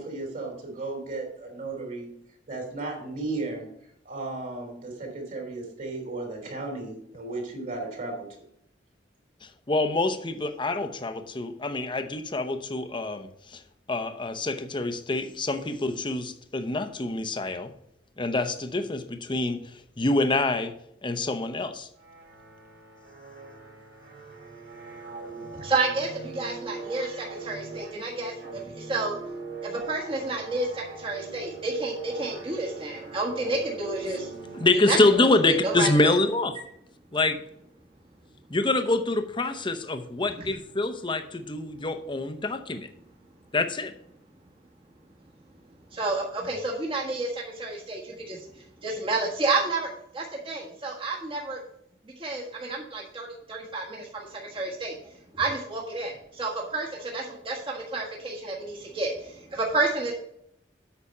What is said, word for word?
to yourself to go get a notary that's not near um, the Secretary of State or the county in which you got to travel to? Well, most people, I don't travel to. I mean, I do travel to um, uh, uh, Secretary of State. Some people choose not to, Misael. And that's the difference between you and I and someone else. So I guess if you guys are not near Secretary of State, then I guess, if, so if a person is not near Secretary of State, they can't they can't do this then. The only thing they can do is just... They can still do it. They can just mail it off. Like, you're going to go through the process of what it feels like to do your own document. That's it. So, okay, so if you're not near your Secretary of State, you could just, just mail it. See, I've never, that's the thing. So I've never, because, I mean, I'm like thirty, thirty-five minutes from the Secretary of State. I just walk it in. So if a person, so that's that's some of the clarification that we need to get. If a person is,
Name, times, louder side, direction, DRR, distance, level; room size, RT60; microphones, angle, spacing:
voice 1, 0.0-2.1 2.5-3.7 4.1-8.3, right 2 dB, 45° right, 0 dB, 3.6 m, -35 dB
voice 2, 9.7-13.6 13.9-17.7 18.2-19.6 20.0-20.7 21.0-21.9 34.6-36.5 37.1-37.4 38.5-42.9 43.5-43.9, left 2 dB, 25° left, 8 dB, 0.8 m, -26 dB
sound 1, 22.0-36.1, right 4 dB, 80° right, 2.7 m, -42 dB
voice 3, 25.5-29.2 29.6-36.1 40.3-40.5 45.9-51.6 52.2-60.1, right 2 dB, 30° right, -3 dB, 1.5 m, -30 dB
8.5 x 5.8 x 5.5 m, 0.74 s
head